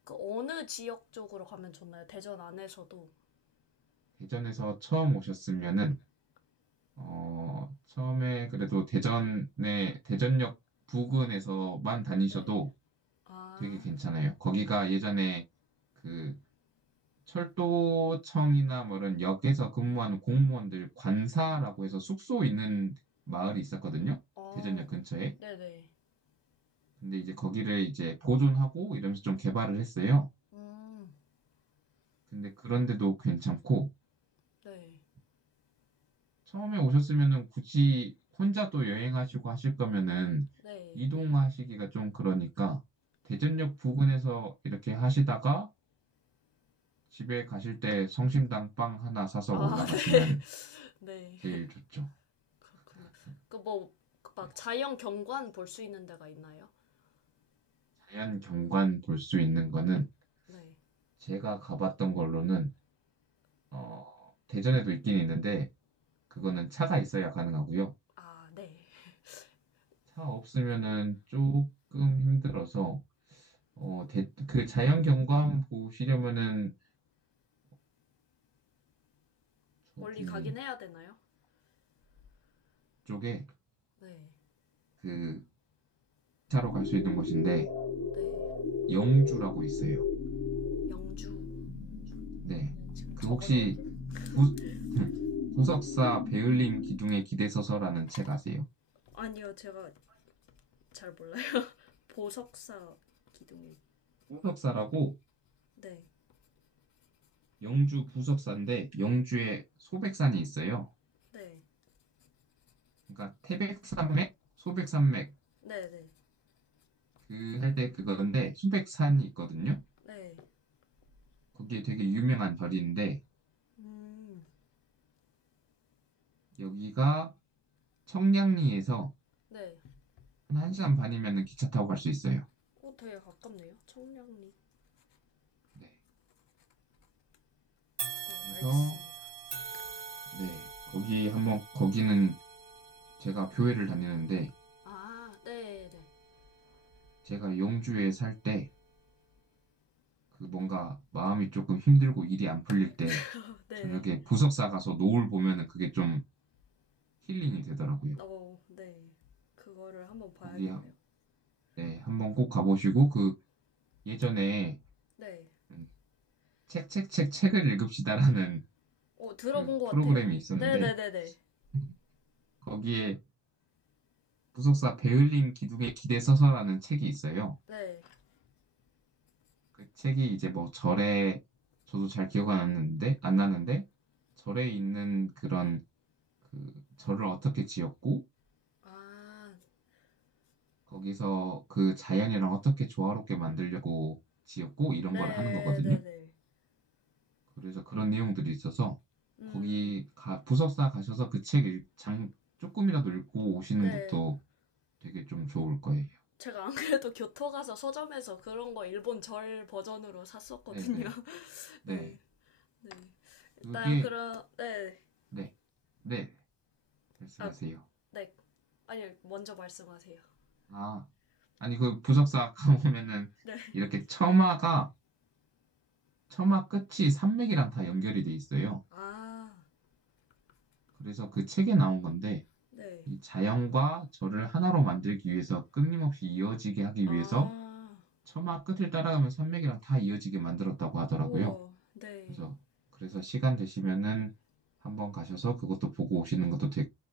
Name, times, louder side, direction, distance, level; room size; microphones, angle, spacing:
voice 1, 0.1-3.1 12.3-12.6 13.3-13.9 24.4-24.9 25.4-25.9 30.5-31.2 34.6-35.0 40.6-41.0 49.5-51.7 52.6-53.9 54.4-56.7 60.5-60.7 68.2-69.5 80.0-81.2 84.0-84.3 88.1-88.5 90.9-91.5 92.8-93.7 94.1-94.7 98.1-98.2 99.1-100.0 100.9-103.0 103.5-103.8 105.8-106.1 111.3-111.6 115.6-116.1 120.1-120.5 123.8-124.4 129.5-129.9 132.8-134.5 138.3-139.1 139.7-139.8 144.9-146.1 153.0-154.0 158.2-159.1 159.6-160.9 165.2-165.5 169.2-170.3 170.6-171.3 177.7-178.2 188.8-189.6 195.1-196.3 199.4-199.9 203.8-204.2 206.4-212.2 212.8-215.0 217.4-217.6 218.1-218.3 218.9-220.3 223.4-223.8 228.9-229.6 232.7-233.1 237.1-238.0 241.2-242.4, left 9 dB, 85° left, 0.8 m, -39 dB
voice 2, 4.3-6.0 7.0-10.5 10.9-12.7 13.6-15.4 16.0-16.4 17.3-23.0 23.3-24.2 24.5-25.4 27.0-30.3 32.3-33.9 36.5-38.1 38.4-40.5 40.9-42.8 43.2-45.7 47.1-50.3 51.4-52.1 53.0-53.3 58.1-60.1 61.2-62.7 63.7-65.7 66.4-67.9 70.2-73.0 73.3-73.5 73.8-76.7 80.0-80.5 83.1-83.5 85.0-85.4 86.5-87.7 88.9-90.0 92.4-92.7 93.2-93.8 94.4-94.6 94.9-95.2 95.6-98.6 104.3-105.1 107.6-110.9 113.2-114.3 114.7-115.3 117.3-119.8 121.6-123.2 126.6-127.3 128.1-129.1 130.5-132.4 135.8-135.9 138.4-139.0 140.3-142.3 143.2-144.5 147.2-148.7 150.4-153.2 153.8-156.2 157.3-158.2 160.4-160.8 161.8-163.3 164.1-164.8 165.7-165.9 166.7-168.6 169.6-170.9 171.7-171.9 172.6-173.2 174.5-177.6 180.0-181.4 181.9-183.8 184.5-185.8 186.5-188.2 190.9-194.2 194.5-196.0 197.6-198.9 199.5-202.3 202.6-204.4 205.0-206.1 210.7-211.0 211.8-212.1 213.6-214.0 215.3-215.5 216.0-216.3 217.2-217.8 220.7-221.0 221.6-223.3 223.7-224.9 226.3-228.8 231.0-232.4 233.1-237.5 238.3-241.5 242.3-242.6 243.0-244.3 244.8-246.8, right 3 dB, 40° right, 0.9 m, -30 dB
sound 1, 86.5-97.0, left 5 dB, 60° left, 1.8 m, -35 dB
sound 2, 138.0-147.3 147.8-148.0 148.9-149.0, right 7 dB, 80° right, 1.2 m, -45 dB
6.1 x 2.5 x 2.7 m
cardioid pair, 70°, 41 cm